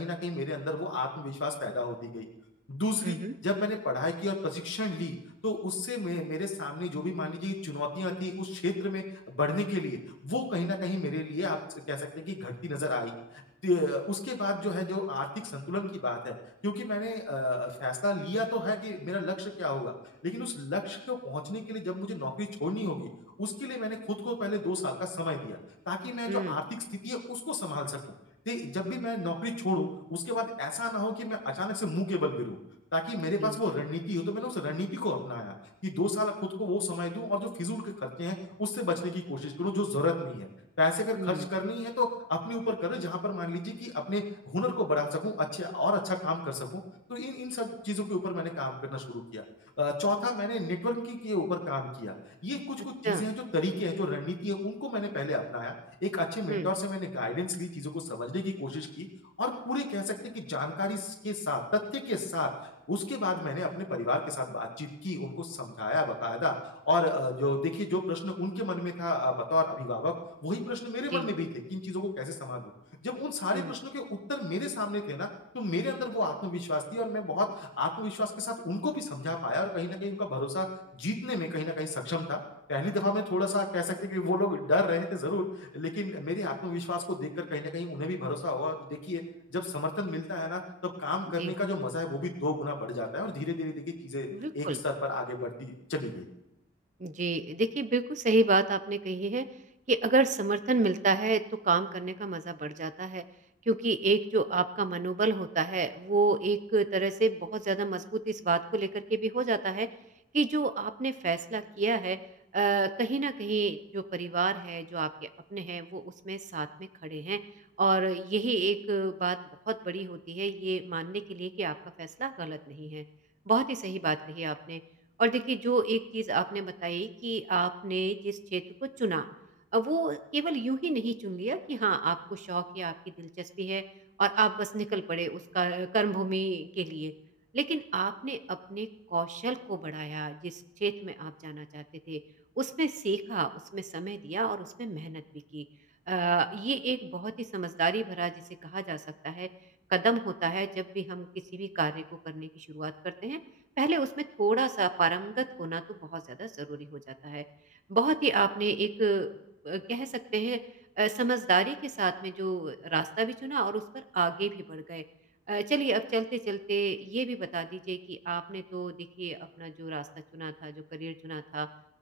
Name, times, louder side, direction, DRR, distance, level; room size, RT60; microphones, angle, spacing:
voice 1, 0.0-2.3 2.7-3.2 3.4-5.1 5.4-11.6 11.9-13.1 13.6-16.3 16.6-19.9 20.2-23.1 23.4-25.6 25.9-26.6 27.0-28.0 28.4-32.6 32.9-35.5 35.8-40.5 40.8-46.8 47.1-49.4 49.8-52.1 52.4-55.7 56.0-59.1 59.4-62.5 62.9-66.6 66.9-70.2 70.4-72.6 73.0-75.3 75.5-80.7 80.9-82.4 82.7-89.2 89.5-94.3 94.5-96.3, left 2 dB, 85° left, 0 dB, 1.6 m, -31 dB
voice 2, 94.3-94.8 97.0-99.5 99.9-103.2 103.7-109.9 110.3-112.2 112.5-117.4 117.8-119.4 119.7-123.0 123.5-124.8 125.2-129.3 129.7-133.8 134.2-137.1 137.5-142.2 142.6-145.2 145.5-145.6 146.1-148.3 148.6-149.5 149.9-151.3 151.5-153.4 153.8-157.4 157.9-159.3 159.6-160.6 161.0-165.0 165.5-170.1 170.3-171.7, right 3 dB, 40° right, 13 dB, 0.7 m, -30 dB
17.0 x 16.0 x 4.1 m, 0.86 s
head